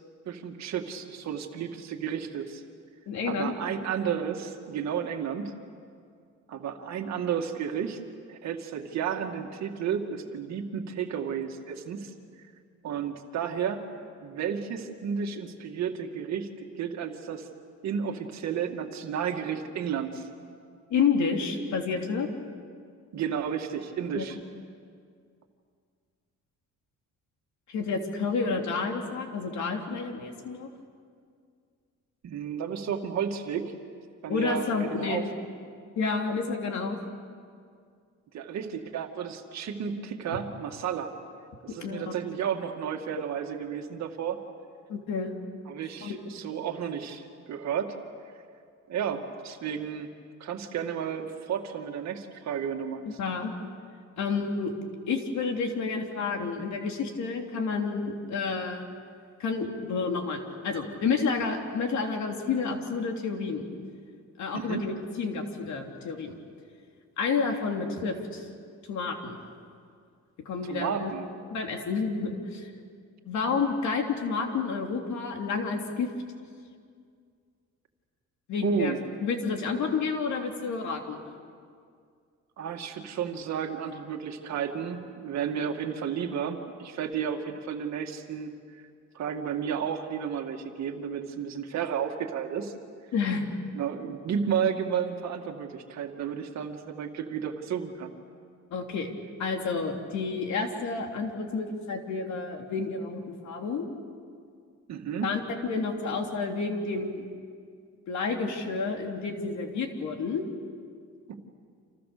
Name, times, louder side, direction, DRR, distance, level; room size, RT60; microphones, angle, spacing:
voice 1, 0.3-2.6 3.3-5.5 6.5-8.0 8.3-12.1 12.8-13.8 14.2-16.5 16.8-17.5 17.8-20.3 23.1-24.4 32.2-33.7 34.2-35.2 38.3-41.1 41.6-44.4 45.7-48.0 48.9-50.1 50.4-53.1 64.5-64.8 70.6-71.3 78.6-79.0 82.6-88.8 89.1-92.7 93.7-98.1 104.9-105.3 111.3-111.4, right 7 dB, 65° right, 4 dB, 2.3 m, -32 dB
voice 2, 3.1-3.6 20.9-22.3 24.1-24.2 27.7-30.7 34.3-35.2 35.9-37.0 41.7-42.2 44.9-45.3 46.0-46.2 53.0-53.5 54.2-54.7 55.1-58.8 59.4-63.6 64.4-66.4 67.2-68.4 68.9-69.4 70.4-71.1 71.5-72.7 73.2-76.1 78.5-78.9 79.2-81.2 93.1-93.5 98.7-99.1 99.4-103.9 105.2-107.3 108.1-110.4, left 4 dB, 70° left, 3 dB, 3.2 m, -30 dB
29.5 x 27.5 x 6.9 m, 2.2 s
cardioid pair, 170°, 30 cm